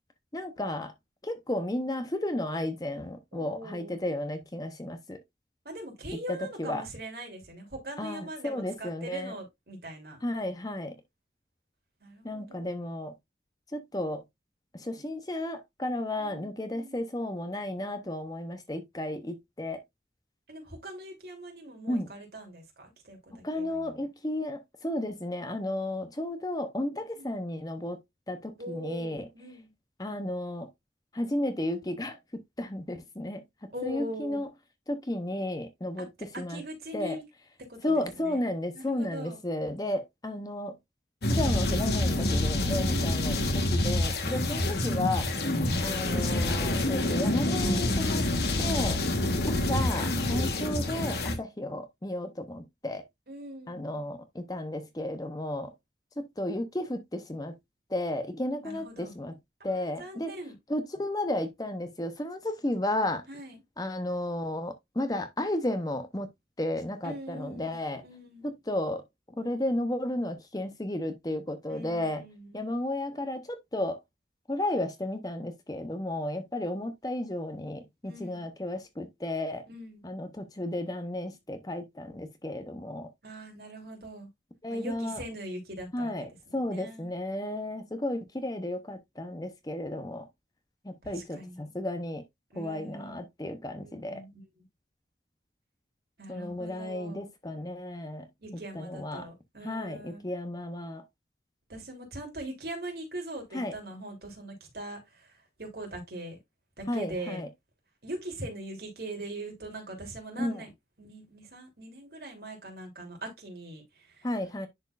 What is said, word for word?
なんか結構みんなフルのアイゼンを履いてたような気がします。まあでも兼行っ用たなの時かもは。しれないですよね。他のああ、山でもそうですよ使ってるね。のみたいな。はいはい。なるほど。なんかでも、ちょっと初心者からは抜け出せそうもないなとは思いました。一回行って。え、でも他の雪山にももう行かうん。れたんですか？北横岳他の以外にも。雪や、そうですね。あの、ちょうど御嶽山に登った時おお、に、うん。あの、初めて雪が降ったんですね。お初雪お。の時に登っあ、じゃあ秋てしまっ口にて、ってことでそう、そうすね。なんです、なるそうなんでほど。す。で、あの、普段は降らないんだけどね、みたいな時で、で、その時は、あの、えっと、山小屋に泊まって、朝、山頂で朝日を見ようと思って、うあん。の、いたんですけれども、ちょっと雪降ってしまって、行けなくなっなるほど。あてしまっあ、て、で、残念。途中までは行ったんですよ。その時は、はい。あの、まだアイゼンも持ってなうかったのん。うで、ちょっん。とこれで登るのは危険すぎるっていうこうとで、ん。山小屋からちょっとトライはしてみたんですけれども、やっぱり思った以上に道がうん。険しくて、うん。あの途中で断念して帰ったんですけれども、ああ、なるほど。こまあ、れ予期せが、ぬ雪だったわはい、けですもんそうですね。ね。すごい綺麗でよかったんですけれども、やっぱりちょっ確かに。とさすがにう怖いなん。っていう感じで、うん。なそのぐるほらいでど。すかね、行った雪山のは。だと。うはい、雪ん。山は。私もちゃんと雪山に行くぞって言はい、ったのは本当その北横岳だはい、はけで、い。予期せぬ雪系で言うとなんか私もうん、何年、に、に、さん、にねんぐらい前かなんかの秋にはい、はい。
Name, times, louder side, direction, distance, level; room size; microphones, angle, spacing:
voice 1, 0.3-0.9 1.2-5.2 6.3-6.8 8.0-9.3 10.2-10.9 12.2-13.1 13.7-14.2 14.7-19.8 21.9-22.1 23.4-28.0 28.3-29.3 30.0-30.7 31.1-32.2 32.6-33.4 33.8-34.5 34.9-36.6 36.9-37.2 37.8-40.8 41.3-45.3 45.8-48.3 48.6-49.0 49.5-53.0 53.7-55.7 56.2-57.6 57.9-59.4 59.6-60.3 60.7-63.2 63.8-66.3 66.6-68.0 68.4-69.0 69.4-72.2 72.5-74.0 74.5-79.6 80.0-83.1 84.6-85.2 85.9-90.3 90.8-92.2 92.6-94.2 96.3-98.3 98.7-99.3 99.6-101.0 103.5-103.7 106.9-107.5 110.4-110.6 114.2-114.7, left 1 dB, 20° left, 0.7 m, -33 dB
voice 2, 3.3-4.0 5.6-10.2 12.0-12.6 16.2-17.0 20.5-24.0 27.1-27.3 28.6-29.7 33.7-34.4 36.0-36.1 36.3-37.2 37.7-38.4 38.7-39.4 42.9-43.6 49.5-49.8 53.3-54.0 58.6-59.2 59.6-60.6 63.3-63.6 67.0-68.4 71.7-72.6 78.0-78.5 79.7-80.1 83.2-84.3 84.7-86.3 86.6-87.1 91.0-91.7 92.5-93.2 93.8-94.6 96.2-97.2 98.4-100.2 101.7-106.4 106.8-107.4 108.0-110.7 111.0-114.3, right 1 dB, 60° right, 3.0 m, -42 dB
sound 1, 41.2-51.4, left 1 dB, 65° left, 1.2 m, -27 dB
10.5 x 4.4 x 2.4 m
head